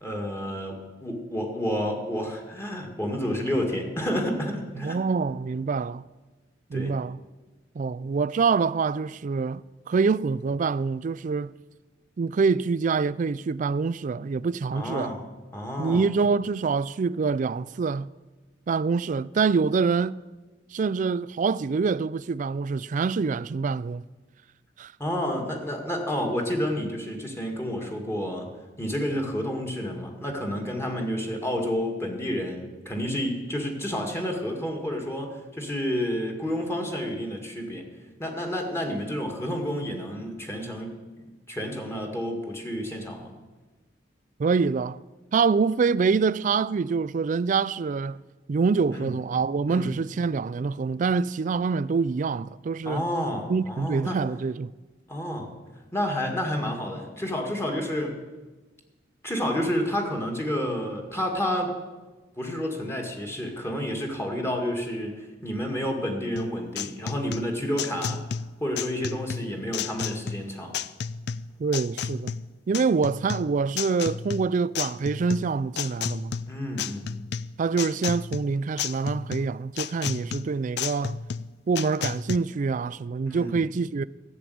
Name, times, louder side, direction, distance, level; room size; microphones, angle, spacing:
voice 1, 0.0-5.0 6.7-6.9 14.7-15.2 15.5-16.1 25.0-28.5 28.8-37.9 38.2-41.0 41.5-43.3 48.9-49.1 49.7-49.9 52.9-54.2 55.1-55.5 55.9-58.2 59.2-61.7 62.4-68.2 68.6-70.8 76.5-77.1 83.3-83.6, equal, 15° left, 2.0 m, -30 dB
voice 2, 4.8-6.0 6.7-7.2 7.8-9.6 9.9-11.5 12.2-15.1 15.8-18.1 18.7-20.2 20.7-24.0 24.8-24.9 44.4-45.0 45.3-48.2 48.5-53.0 53.5-54.7 71.6-72.4 72.7-76.4 77.6-81.2 81.7-84.0, right 5 dB, 45° right, 0.3 m, -25 dB
sound 1, 66.4-82.4, left 7 dB, 65° left, 0.4 m, -33 dB
13.5 x 7.4 x 9.3 m
head